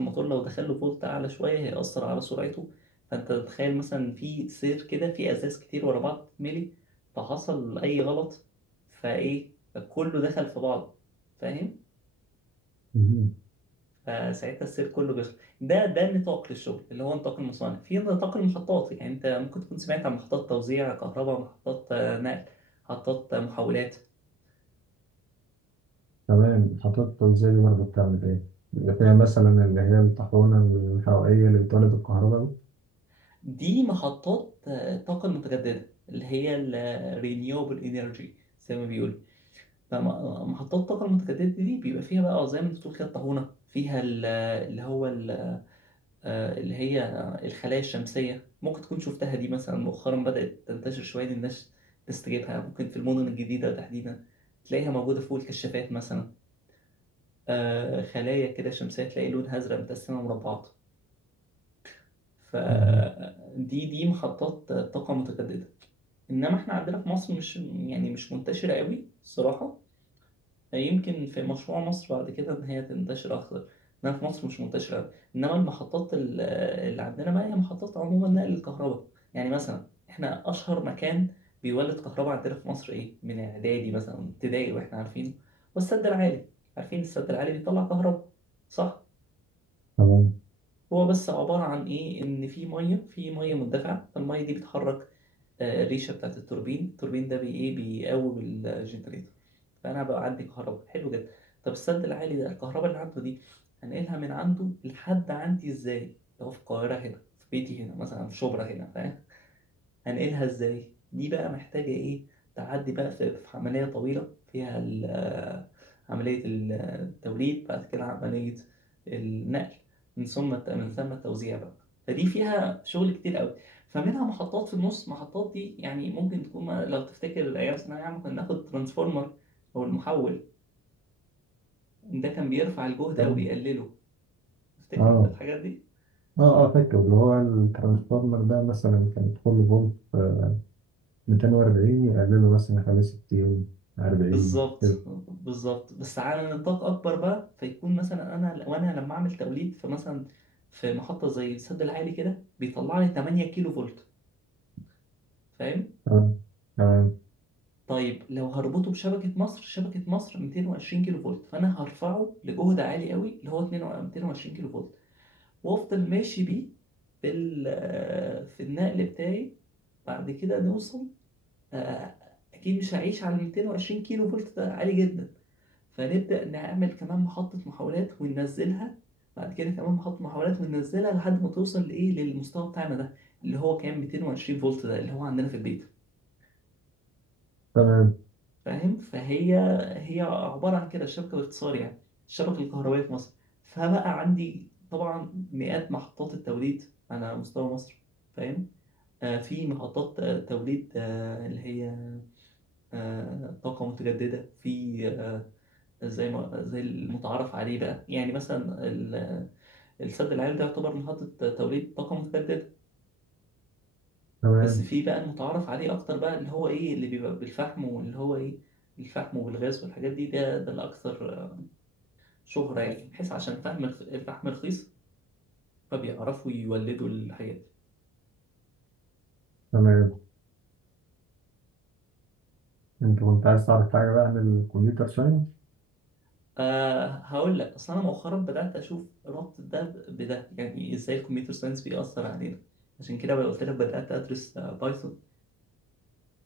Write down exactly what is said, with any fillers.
الموتور لو دخل له فولت اعلى شويه هيأثر على سرعته. فانت تتخيل مثلا في سير كده في ازاز كتير ورا بعض تتملي، فحصل اي غلط فايه كله دخل في بعض، فاهم؟ مهم. فساعتها السير كله بيخلص. ده ده نطاق للشغل اللي هو نطاق المصانع. في نطاق المحطات، يعني انت ممكن تكون سمعت عن محطات توزيع كهرباء، محطات آه، نقل، محطات آه، محولات. تمام. محطات التوزيع دي برضه بتعمل ايه؟ بيبقى فيها مثلا اللي هي الطاحونة الهوائية اللي بتولد الكهرباء دي؟ دي محطات آه، الطاقة المتجددة اللي هي ال renewable energy زي ما بيقولوا. فمحطات الطاقة المتجددة دي بيبقى فيها بقى زي ما انت بتقول كده الطاحونة، فيها ال- اللي هو ال- آه، اللي هي الخلايا الشمسية. ممكن تكون شفتها دي مثلا مؤخرا بدأت تنتشر شوية إن الناس تستجيبها، ممكن في المدن الجديدة تحديدا تلاقيها موجودة فوق الكشافات مثلا. آه، خلايا كده شمسية تلاقي لونها أزرق متقسمة مربعات. مهم. فدي دي محطات طاقة متجددة. إنما إحنا عندنا في مصر مش يعني مش منتشرة قوي الصراحة. يمكن في مشروع مصر بعد كده إن هي تنتشر أكتر، إنما في مصر مش منتشرة أوي. إنما المحطات ال- اللي عندنا بقى هي محطات عموما نقل الكهرباء. يعني مثلا إحنا أشهر مكان بيولد كهرباء عندنا في مصر إيه؟ من إعدادي مثلا ابتدائي وإحنا عارفينه، والسد العالي. عارفين السد العالي بيطلع كهرباء، صح؟ تمام. هو بس عبارة عن إيه؟ إن في مية في مية مندفعة، فالمية دي بتحرك آه، الريشة بتاعت التوربين. التوربين ده بي إيه بيقوم الجنريتور، فأنا بقى عندي كهرباء. حلو جدا. طب السد العالي ده الكهرباء اللي عنده دي هنقلها من عنده لحد عندي إزاي؟ لو في القاهرة هنا، في بيتي هنا مثلا، في شبرا هنا، فاهم؟ هنقلها إزاي؟ دي بقى محتاجة إيه؟ تعدي بقى في في عملية طويلة فيها ال- آه، عملية التوليد، بعد كده عملية النقل، من ثم من ثم التوزيع بقى. فدي فيها شغل كتير قوي. فمنها محطات في النص. محطات دي يعني ممكن تكون ما- لو تفتكر ايام ثانويه عامه كنا ناخد ترانسفورمر او المحول، ده كان بيرفع الجهد او تمام. بيقلله. تفتكر انت اه الحاجات دي؟ اه اه فاكر اللي هو الترانسفورمر ده مثلا كان يدخل فولت آه، ميتين وأربعين يقلله مثلا يخليه ستين أربعين بالظبط كده. بالظبط. بس على نطاق اكبر بقى، فيكون مثلا انا وانا لما اعمل توليد فمثلا في محطه زي السد العالي كده بيطلع لي ثمانية كيلو فولت، فاهم؟ اه تمام. طيب لو هربطه بشبكة مصر، شبكة مصر مئتين وعشرين كيلو فولت، فأنا هرفعه لجهد عالي قوي اللي هو اتنين و- مئتين وعشرين كيلو فولت، وأفضل ماشي بيه في ال- في النقل بتاعي. بعد كده نوصل آه، أكيد مش هعيش على مئتين وعشرين كيلو فولت، ده عالي جدا. فنبدأ نعمل كمان محطة محاولات وننزلها، بعد كده كمان محطة محاولات وننزلها لحد ما توصل لإيه للمستوى بتاعنا ده اللي هو كان مئتين وعشرين فولت، ده اللي هو عندنا في البيت. تمام. فاهم؟ فهي هي عبارة عن كده الشبكة باختصار، يعني الشبكة الكهربائية في مصر. فبقى عندي طبعا مئات محطات التوليد على مستوى مصر، فاهم؟ آه في محطات آه، توليد آه اللي هي آه طاقة متجددة، في آه زي ما زي المتعارف عليه بقى. يعني مثلا ال- السد العالي ده يعتبر محطة توليد طاقة متجددة. بس تمام. في بقى المتعارف عليه اكتر بقى اللي هو ايه اللي بيبقى بالفحم، واللي هو ايه الفحم والغاز والحاجات دي، ده ده الاكثر آه، شهرة، يعني بحيث عشان فهم الخ- الفحم رخيص فبيعرفوا يولدوا الحاجات دي. تمام. انت كنت عايز تعرف حاجة بقى عن الكمبيوتر ساينس؟ أه هقول لك، اصل انا مؤخرا بدات اشوف ربط ده ب- بده، يعني ازاي الكمبيوتر ساينس بيأثر علينا. عشان كده بقى قلت لك بدات ادرس بايثون.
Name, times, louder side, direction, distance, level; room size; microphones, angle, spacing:
voice 1, 0.0-2.7 3.1-6.7 7.1-8.4 8.9-9.5 9.7-10.9 11.4-11.7 14.1-22.5 22.9-24.0 33.4-38.3 38.7-39.2 39.5-39.6 39.9-45.6 46.2-51.6 52.1-54.2 54.7-56.3 57.5-60.7 61.8-62.0 62.5-65.7 66.3-69.8 70.7-73.7 74.0-79.0 79.3-81.3 81.6-85.4 85.7-86.4 86.8-88.3 88.7-89.0 90.9-95.1 95.6-99.3 99.8-106.1 106.4-107.2 107.5-109.5 110.1-110.9 111.1-112.2 112.6-118.6 119.1-119.8 120.2-121.7 122.1-129.3 129.7-130.4 132.0-133.9 134.9-135.8 144.3-150.3 150.7-153.9 155.6-155.9 157.9-164.9 165.2-165.3 165.6-166.7 167.2-169.5 170.1-171.1 171.7-172.3 172.6-175.3 176.0-178.9 179.4-183.1 183.4-185.9 188.7-191.9 192.3-193.3 193.7-194.7 194.9-197.9 198.4-198.7 199.2-202.5 202.9-205.5 206.0-212.7 214.6-218.5 219.0-221.7 222.5-224.8 225.9-227.6 236.6-242.6 243.0-245.2, right 1 dB, 5° right, 1.8 m, -30 dB
voice 2, 12.9-13.3 26.3-28.4 28.7-32.5 62.7-63.0 90.0-90.3 133.2-133.4 135.0-135.3 136.4-140.6 141.3-143.6 144.0-144.6 144.8-144.9 156.1-156.3 156.8-157.1 187.7-188.1 214.4-214.8 229.7-230.1 233.0-235.4, right 4 dB, 40° right, 0.8 m, -20 dB
9.8 x 3.4 x 3.1 m
cardioid pair, 105°, 36 cm